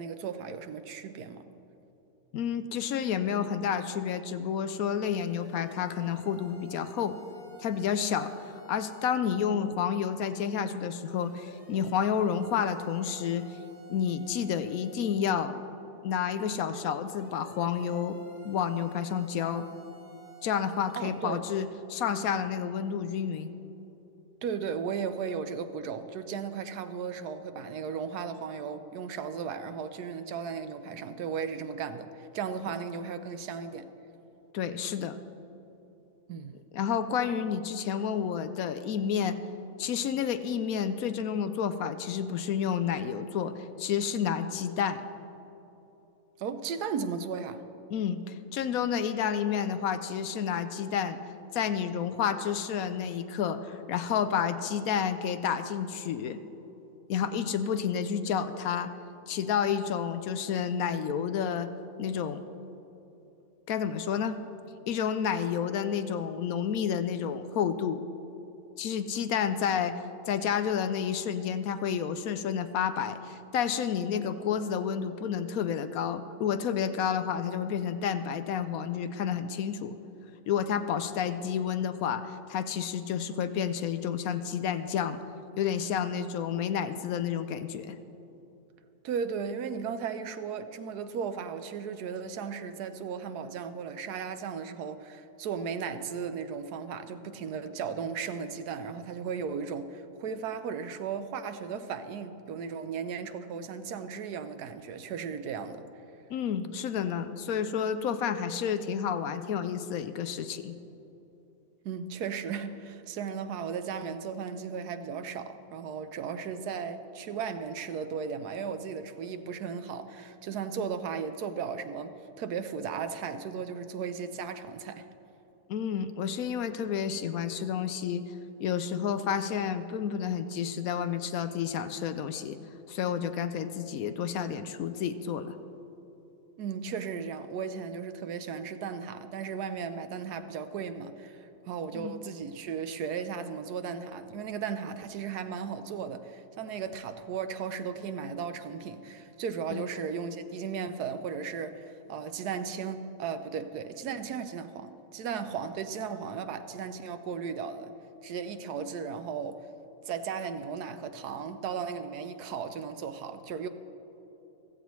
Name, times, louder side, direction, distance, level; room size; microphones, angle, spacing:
voice 1, 0.0-1.4 21.0-21.4 24.4-33.9 36.3-36.6 46.4-47.6 89.0-105.8 111.8-125.1 136.6-157.9 158.2-159.7 160.1-163.7, right 6 dB, 85° right, 1.3 m, -36 dB
voice 2, 2.3-7.2 7.6-13.4 13.9-15.5 16.0-18.2 18.4-19.7 20.4-23.5 34.5-35.2 36.7-39.4 39.8-45.0 47.9-51.2 51.5-56.4 57.1-58.9 59.3-61.7 62.0-62.4 63.7-64.4 64.9-68.0 68.8-70.0 70.3-80.0 80.5-85.2 85.6-88.0 106.3-110.8 125.7-128.3 128.6-132.6 132.9-135.5 141.9-142.2 149.7-149.9, left 8 dB, 70° left, 1.0 m, -30 dB
sound 1, 5.0-9.3 11.0-15.3 17.0-21.3, right 2 dB, 20° left, 1.5 m, -53 dB
15.0 x 14.5 x 3.1 m
omnidirectional pair, 1.6 m